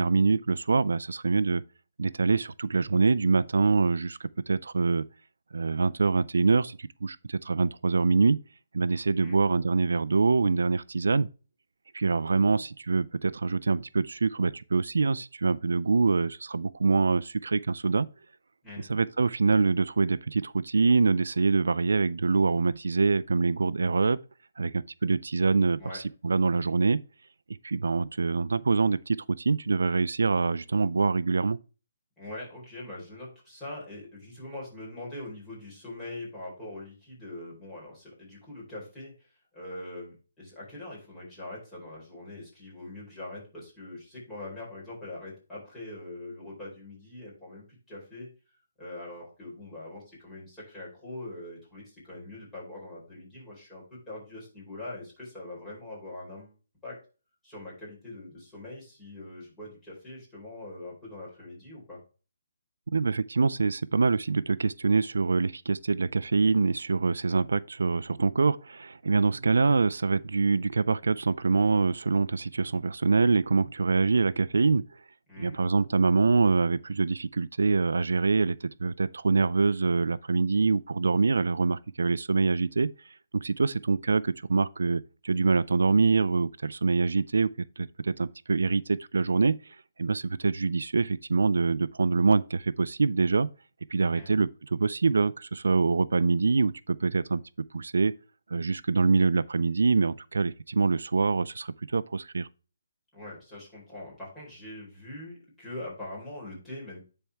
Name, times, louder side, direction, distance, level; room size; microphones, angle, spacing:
voice 1, 0.0-1.6 2.0-5.0 5.5-8.4 8.7-11.3 11.9-18.1 18.9-24.2 24.6-27.0 27.6-31.6 62.9-74.8 75.4-82.9 83.3-87.5 87.8-89.6 90.0-93.5 93.9-97.4 97.7-98.1 98.5-102.5, right 4 dB, 90° right, 0.4 m, -25 dB
voice 2, 32.2-48.3 48.8-56.5 56.8-57.0 57.4-62.0 75.3-75.7 94.1-94.4 103.1-107.0, left 1 dB, 5° left, 4.1 m, -42 dB
10.0 x 4.4 x 3.4 m
hypercardioid pair, 165°, 0 cm